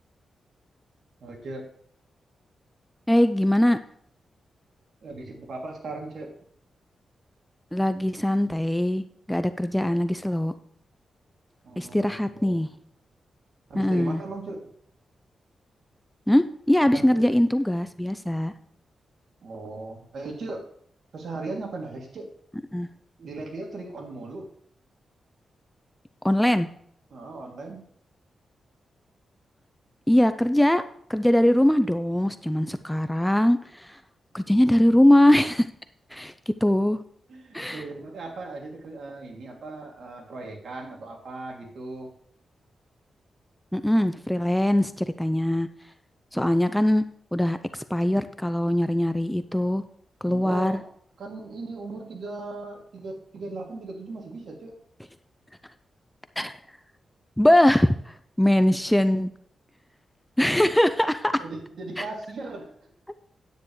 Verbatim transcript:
Oke, Cek. Eh, gimana? Lagi sibuk apa sekarang, Cek? Lagi santai, gak ada kerjaan, lagi slow. Istirahat Oh, nih. habis dari Heeh. mana emang, Cek? Hmm? Ya, abis ngerjain tugas biasa. Oh, eh, Cek, keseharian ngapain aja, sih, Cek? Heeh. Dilihat-lihat sering on mulu. Online? Heeh, online. Iya, kerja. Kerja dari rumah dong, zaman sekarang. Kerjanya dari rumah, gitu. Iya, maksudnya apa aja tuh, eh, ini apa eh, proyekan atau apa gitu. Mm-mm, freelance ceritanya. Soalnya kan udah expired kalau nyari-nyari itu keluar. Enggak, kan ini umur tiga, tiga, tiga delapan, tiga tujuh masih bisa, Cek. Bah, mention. Jadi, jadi kasihan.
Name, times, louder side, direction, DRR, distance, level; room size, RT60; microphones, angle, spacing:
voice 1, 1.2-1.7 5.0-6.3 11.6-12.5 13.7-14.7 16.9-17.3 19.4-20.7 21.1-22.3 23.2-24.5 27.1-27.8 37.3-42.1 50.2-50.9 51.2-54.7 61.4-62.9, right 3 dB, 70° right, 1 dB, 2.6 m, -38 dB
voice 2, 3.1-3.8 7.7-9.0 9.3-10.5 11.8-12.7 13.8-14.2 16.3-18.5 22.7-22.9 26.2-26.7 30.1-30.8 31.1-34.0 34.3-35.7 36.1-36.3 36.6-37.0 37.5-37.8 43.7-45.7 46.3-47.0 47.3-49.8 50.2-50.8 56.4-56.5 57.4-59.3 60.4-61.3 62.0-62.1, left 1 dB, 5° left, 11 dB, 0.5 m, -21 dB
9.9 x 9.4 x 3.2 m, 0.63 s
cardioid pair, 90°, 0 cm